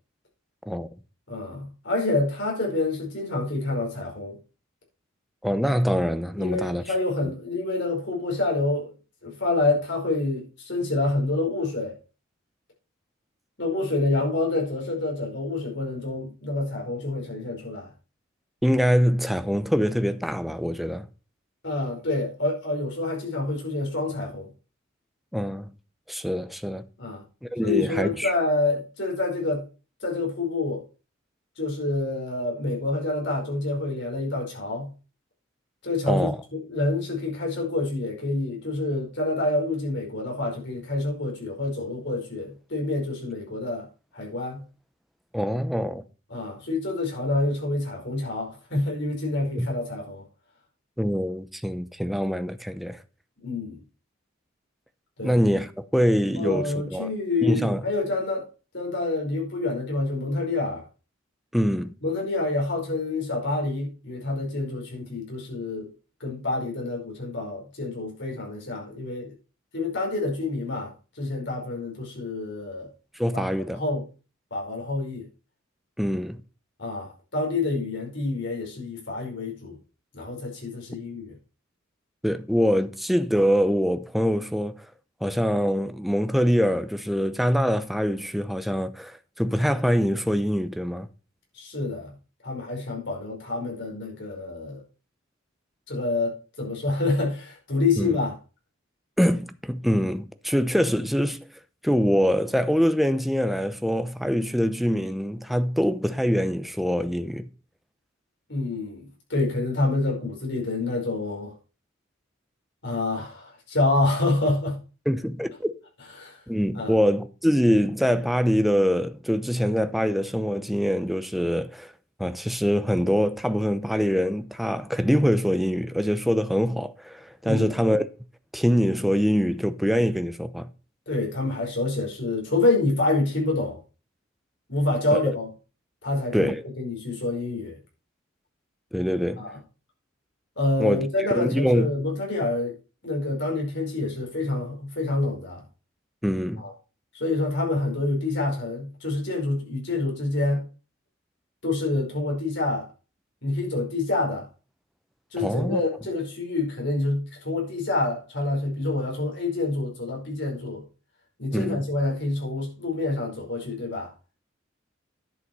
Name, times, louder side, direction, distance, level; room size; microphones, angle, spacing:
voice 1, 1.3-4.4 6.4-8.9 9.2-11.9 13.6-17.9 21.6-24.5 27.0-27.2 27.6-29.7 30.0-30.8 31.6-34.9 35.8-43.9 44.1-44.6 46.3-50.2 53.4-53.8 55.2-55.3 56.3-58.4 58.7-60.8 62.0-65.9 66.2-69.3 69.7-72.9 73.3-73.4 73.7-74.1 74.5-75.3 76.8-79.8 80.1-81.4 91.5-92.1 92.4-94.8 95.9-98.3 108.5-111.5 112.8-114.8 116.2-116.4 116.7-116.9 127.4-127.7 131.1-133.8 134.7-135.5 136.0-137.8 139.4-139.6 140.6-142.7 143.0-145.6 146.6-146.7 147.1-150.6 151.6-152.9 153.4-154.5 155.3-160.8 161.4-164.1, left 2 dB, 60° left, 5.1 m, -27 dB
voice 2, 5.4-6.8 18.6-21.1 25.3-25.7 26.1-26.8 27.4-28.3 36.1-36.3 45.3-46.1 49.6-49.7 51.0-53.0 55.2-57.1 57.4-57.8 61.5-61.9 73.2-73.8 76.0-76.4 82.2-84.7 85.2-91.1 98.0-98.2 99.2-101.4 101.8-107.5 115.1-115.8 116.5-121.9 122.2-128.1 128.5-130.7 135.1-135.2 136.3-136.6 138.9-139.4 140.8-141.1 141.3-141.9 146.2-146.6 155.4-155.8 161.5-161.9, equal, ahead, 0.7 m, -24 dB
11.0 x 6.4 x 5.5 m
head